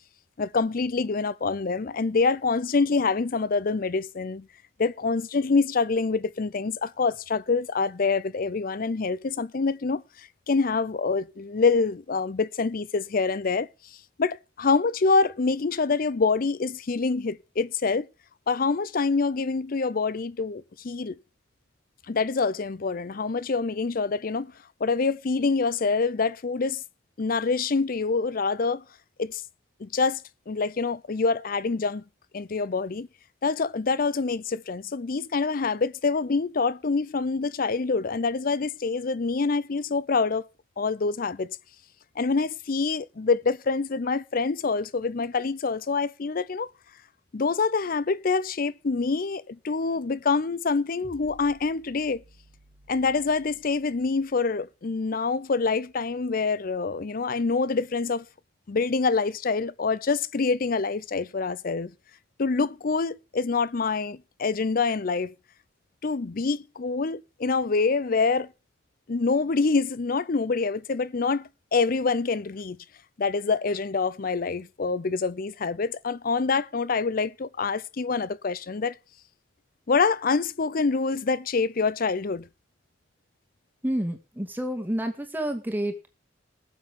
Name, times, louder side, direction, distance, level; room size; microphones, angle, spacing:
voice 1, 0.4-4.5 4.8-13.7 14.2-18.1 18.5-21.2 22.1-24.5 24.8-26.8 27.2-28.8 29.2-29.4 29.8-32.0 32.3-33.1 33.4-40.4 40.8-41.5 42.2-46.7 47.3-52.2 52.9-58.3 58.7-61.9 62.4-65.3 66.0-68.5 69.1-72.8 73.2-79.0 79.9-82.5, left 4 dB, 45° left, 0.5 m, -26 dB
sound 1, 51.0-54.4, right 1 dB, 40° right, 1.1 m, -54 dB
voice 2, 83.8-86.1, right 1 dB, 10° right, 2.0 m, -29 dB
19.5 x 7.5 x 3.6 m
head